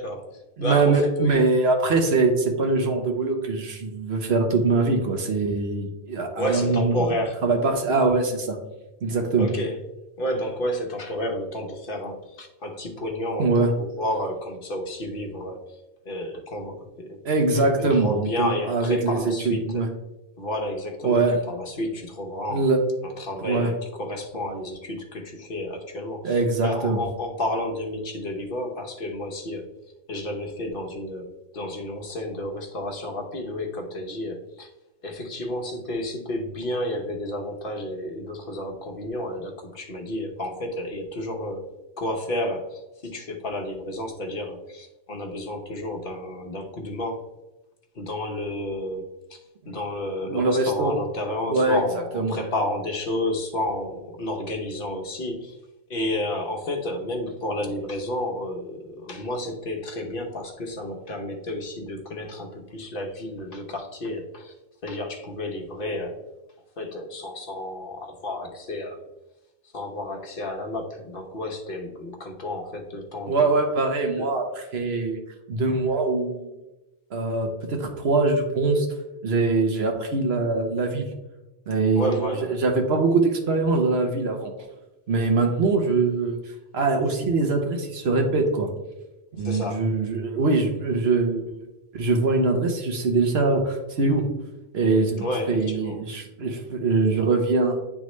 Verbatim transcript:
D'accord. Bah, Mais, en mais, fait, oui. mais après, c'est, c'est pas le genre de boulot que je veux faire toute ma vie, quoi. C'est Ouais, c'est un temporaire. travail par... Ah ouais, c'est ça. Exactement. Ok. Ouais, donc ouais, c'est temporaire, le temps de faire un, un petit pognon euh, pour Ouais, pouvoir euh, comme ça aussi vivre, euh, con- vivre exactement. bien et après Avec par les la études. suite, euh, Ouais. voilà exactement, et puis Ouais. par la suite tu trouveras Le- un, un travail euh, Ouais. qui correspond à les études que tu fais actuellement. Ben, en, Exactement. en- en parlant de métier de livreur, parce que moi aussi euh, je l'avais fait dans une, dans une enseigne de restauration rapide, oui, comme tu as dit, euh, effectivement, c'était c'était bien, il y avait des avantages et, et d'autres inconvénients. Là, comme tu m'as dit, bah, en fait, il y a toujours euh, quoi faire si tu fais pas la livraison, c'est-à-dire on a besoin toujours d'un d'un coup de main dans le dans le, le Dans le restaurant en resto. intérieur, soit Ouais, en, en exactement. préparant des choses, soit en, en organisant aussi. Et euh, en fait, même pour la livraison, euh, moi c'était très bien parce que ça me permettait aussi de connaître un peu plus la ville, le quartier. C'est-à-dire je pouvais livrer euh, en fait sans, sans avoir accès à, sans avoir accès à la map. Donc ouais, c'était comme toi en fait le temps Ouais, de. ouais, pareil. Moi, après deux mois ou euh, peut-être trois, je pense, j'ai, j'ai appris la, la ville. Ouais, Et j'- voilà. j'avais pas beaucoup d'expérience dans la ville avant. Mais maintenant, je... Ah, aussi les adresses, ils se répètent, quoi. C'est ça. Je, je- oui, je, je, je vois une adresse, je sais déjà c'est où. Et, Ouais, et effectivement. je, je, je reviens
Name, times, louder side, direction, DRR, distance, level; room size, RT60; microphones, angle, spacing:
voice 1, 0.0-1.4 6.3-7.4 9.4-9.8 10.2-15.8 16.0-17.2 17.5-19.8 20.4-22.7 23.0-29.7 30.1-34.7 35.0-41.6 42.0-47.2 47.9-49.4 49.7-55.6 55.9-64.5 64.8-66.2 66.8-69.0 69.7-73.5 74.2-74.3 82.0-82.6 89.4-89.8 95.2-96.0, left 1 dB, 55° left, 2 dB, 1.0 m, -31 dB
voice 2, 0.6-7.0 7.4-8.6 9.0-9.5 13.4-13.7 17.2-19.9 21.0-21.4 22.5-22.8 23.4-23.7 26.2-27.0 49.6-49.7 50.3-50.9 51.5-51.8 52.1-52.3 73.3-75.2 75.5-76.5 77.1-78.9 79.2-81.1 81.7-84.5 85.1-86.4 86.7-88.7 89.4-91.6 91.9-94.2 94.7-97.8, right 3 dB, 65° right, 4 dB, 1.2 m, -23 dB
9.3 x 3.6 x 3.1 m, 1.0 s
omnidirectional pair, 1.1 m